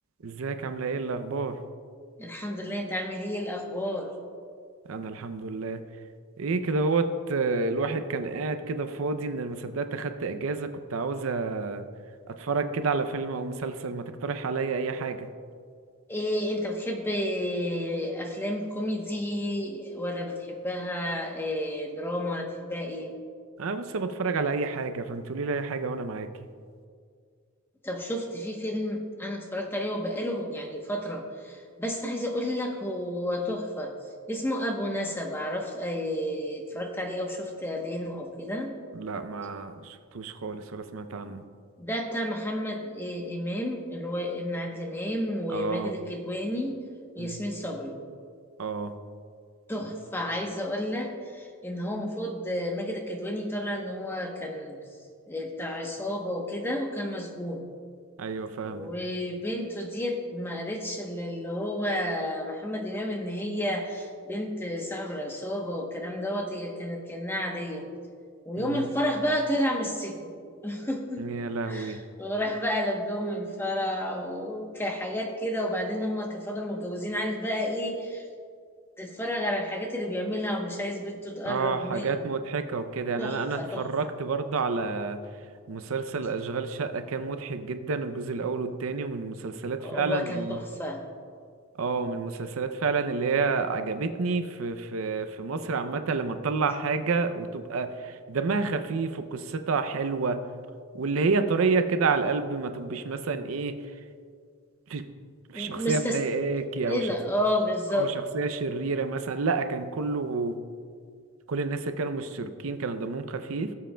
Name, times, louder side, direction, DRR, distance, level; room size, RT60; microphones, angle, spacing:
voice 1, 0.2-1.6 4.9-5.8 6.4-11.8 12.3-15.3 23.6-26.3 38.9-41.4 45.5-45.9 47.2-47.4 48.6-48.9 58.2-58.9 68.6-68.9 71.2-72.0 81.5-85.2 85.7-90.6 91.8-100.4 100.9-103.8 104.9-105.1 105.5-107.1 107.9-110.6 111.5-113.7, right 4 dB, 75° right, 9 dB, 0.5 m, -29 dB
voice 2, 2.2-4.1 16.1-23.1 27.8-33.9 34.3-38.7 41.2-41.4 41.8-46.8 47.2-48.0 49.7-54.8 55.3-57.6 58.7-67.9 68.5-70.3 70.6-71.2 71.7-78.2 79.0-82.1 83.2-83.8 89.8-91.0 105.5-106.2 106.9-108.1, equal, 10° left, 2 dB, 0.9 m, -31 dB
18.0 x 7.5 x 2.2 m, 2.1 s
head